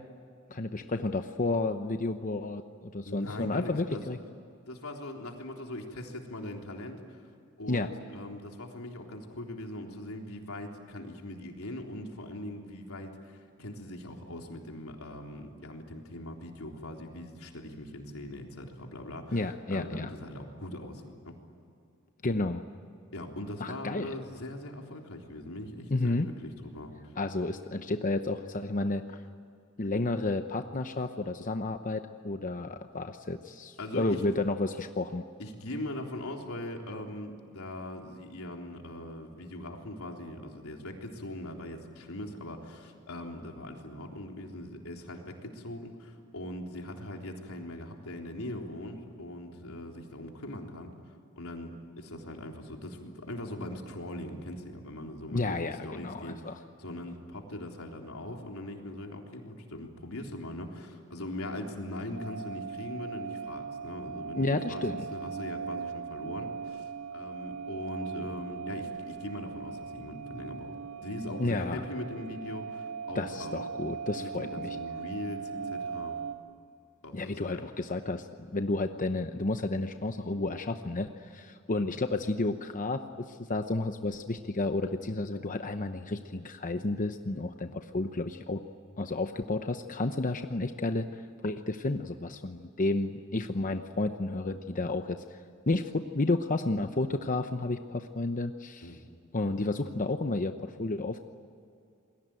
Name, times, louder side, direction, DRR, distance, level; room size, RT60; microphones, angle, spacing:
voice 1, 0.5-4.2 7.7-7.9 19.3-20.1 22.2-22.6 23.6-24.1 25.9-26.3 27.2-29.2 29.8-35.2 55.3-56.6 64.4-65.1 71.4-71.8 73.2-74.8 77.1-88.6 89.0-95.4 95.7-98.9 99.3-101.2, left 2 dB, 40° left, 7 dB, 0.9 m, -31 dB
voice 2, 3.1-4.2 4.7-7.0 7.6-21.3 23.1-27.1 33.8-34.2 35.4-50.9 51.4-64.8 65.1-70.7 71.0-73.6 74.2-76.2 77.0-77.6 98.8-99.0, left 1 dB, 85° left, 2 dB, 3.7 m, -41 dB
sound 1, 62.1-76.3, right 5 dB, 90° right, 2.6 m, -39 dB
28.0 x 21.5 x 9.0 m, 2.4 s
head